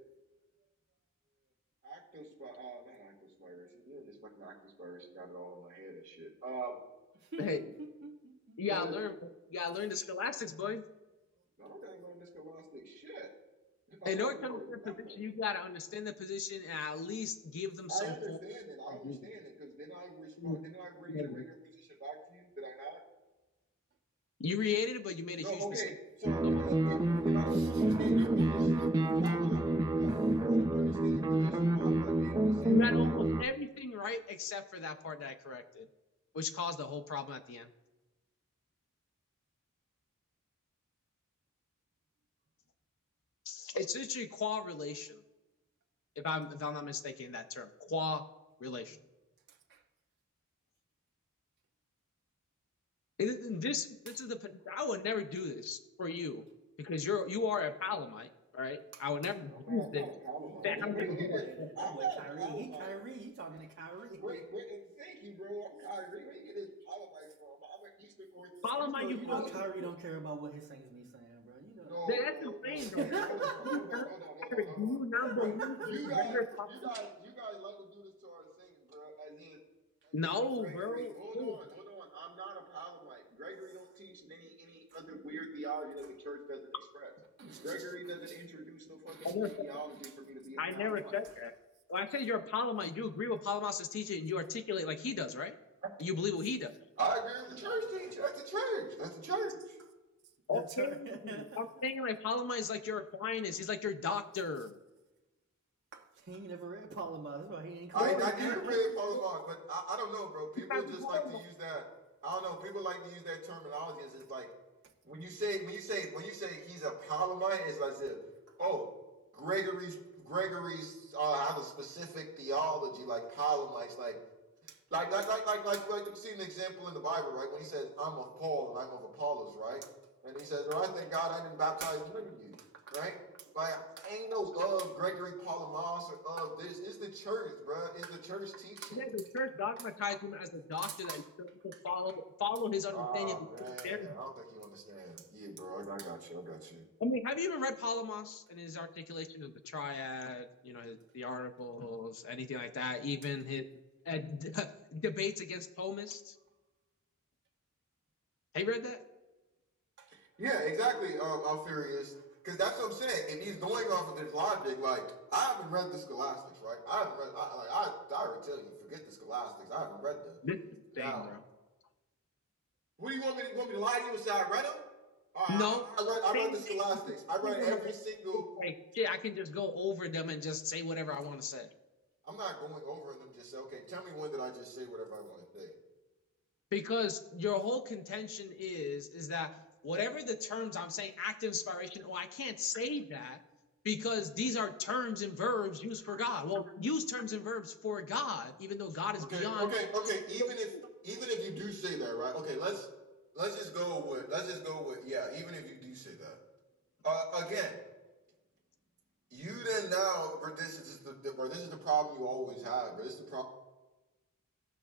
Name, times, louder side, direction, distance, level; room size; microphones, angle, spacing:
voice 1, 1.8-3.1 3.4-6.8 8.7-8.9 11.6-13.3 13.9-15.2 17.9-23.0 25.4-25.9 26.2-27.0 27.2-28.9 29.2-29.6 29.9-30.1 30.4-33.5 57.2-57.4 59.4-61.4 61.8-62.9 64.2-68.8 69.2-69.7 71.8-75.0 75.3-75.6 75.8-76.4 76.7-79.6 80.0-87.1 87.6-91.2 97.0-99.8 107.9-111.8 112.2-114.5 115.0-118.2 118.6-118.9 119.3-124.1 124.6-129.8 130.2-132.6 132.9-133.1 133.5-139.0 142.9-146.8 160.1-162.1 162.4-165.0 165.3-170.4 171.0-171.2 173.0-174.8 175.3-178.4 182.2-185.7 196.1-196.2 199.2-200.7 201.0-202.9 203.3-206.4 207.0-207.8 209.3-213.4, right 3 dB, 40° right, 1.5 m, -38 dB
voice 2, 7.2-8.6 27.5-29.1 49.7-49.8 58.9-59.3 60.4-64.4 68.8-72.0 72.8-74.1 75.1-76.1 87.4-88.3 89.1-90.1 91.2-91.3 100.5-101.6 105.9-108.0 108.4-109.1 124.7-124.8 130.3-130.4 131.8-131.9 132.7-133.0 136.4-136.5 138.0-138.1 138.8-139.0 140.1-140.2 140.8-141.2 141.7-141.8 143.8-143.9 145.2-145.3 146.0-146.1 160.0-160.1, right 4 dB, 55° right, 1.0 m, -43 dB
voice 3, 8.6-9.2 9.5-10.8 14.0-18.4 18.9-19.3 20.4-20.6 21.1-21.4 24.4-25.8 26.5-26.6 32.7-35.9 36.3-37.7 43.5-45.2 46.2-48.2 48.6-49.0 53.2-56.5 56.8-60.1 60.6-61.7 68.6-69.5 69.8-69.9 72.1-73.1 73.7-74.1 74.5-76.7 80.1-81.6 89.2-89.8 90.6-91.5 91.9-95.6 96.0-96.8 100.5-104.8 108.0-108.5 110.7-111.2 138.9-143.4 143.8-144.1 147.0-153.7 154.1-156.3 158.5-159.0 170.4-170.6 170.9-171.4 175.5-175.8 176.3-176.5 177.4-177.8 178.3-181.7 186.7-189.6 189.8-193.4 193.8-199.7 200.7-200.8, left 4 dB, 65° left, 0.5 m, -36 dB
sound 1, 26.2-33.4, right 1 dB, 15° right, 0.3 m, -29 dB
17.5 x 6.0 x 2.3 m
head